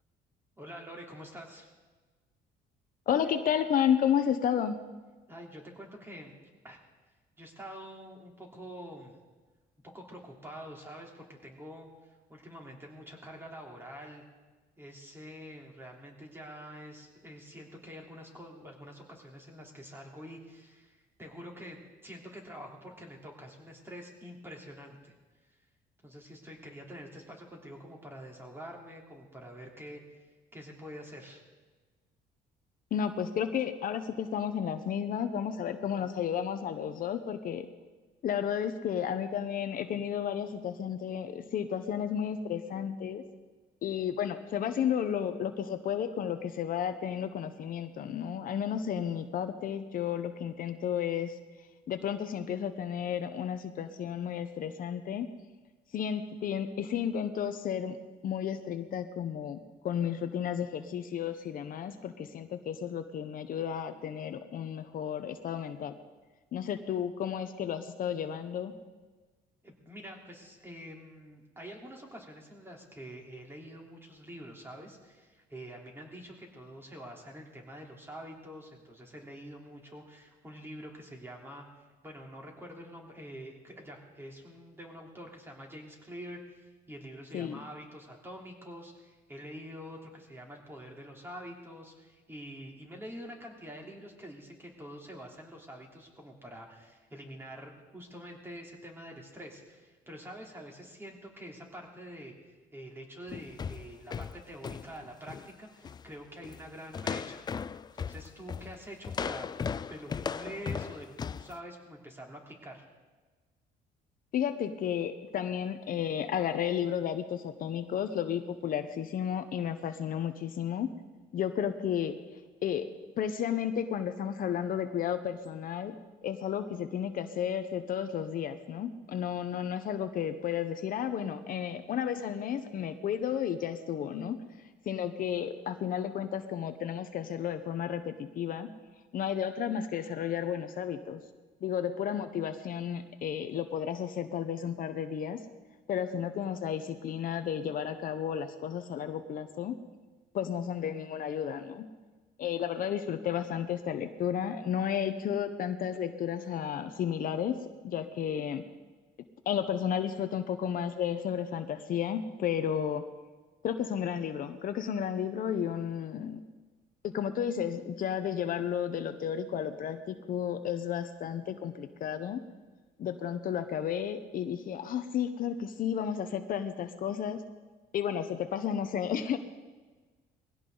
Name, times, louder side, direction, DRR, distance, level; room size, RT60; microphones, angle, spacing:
voice 1, 0.6-1.7 5.3-6.3 6.6-6.8 7.4-9.1 9.8-14.2 14.8-25.1 25.5-25.6 26.0-30.3 30.5-31.4 69.6-81.6 82.0-107.4 107.9-109.5 109.9-112.8, equal, 15° right, 0 dB, 3.3 m, -46 dB
voice 2, 3.1-4.8 32.9-37.7 38.2-43.2 43.8-51.4 51.9-55.3 55.9-58.0 58.2-66.0 66.5-68.7 87.3-87.6 114.3-120.9 121.3-122.9 123.2-125.9 126.2-134.4 134.9-138.7 139.1-141.2 141.6-145.4 145.9-149.8 150.3-151.9 152.4-157.6 157.8-158.6 159.5-163.0 163.6-166.4 167.0-172.4 173.0-177.4 177.9-179.4, left 9 dB, 55° left, 8 dB, 1.0 m, -32 dB
sound 1, 103.3-105.5 105.8-106.1 106.4-106.7 106.9-111.5, left 6 dB, 25° left, 0.4 m, -37 dB
21.0 x 16.5 x 3.9 m, 1.3 s
cardioid pair, 110°, 17 cm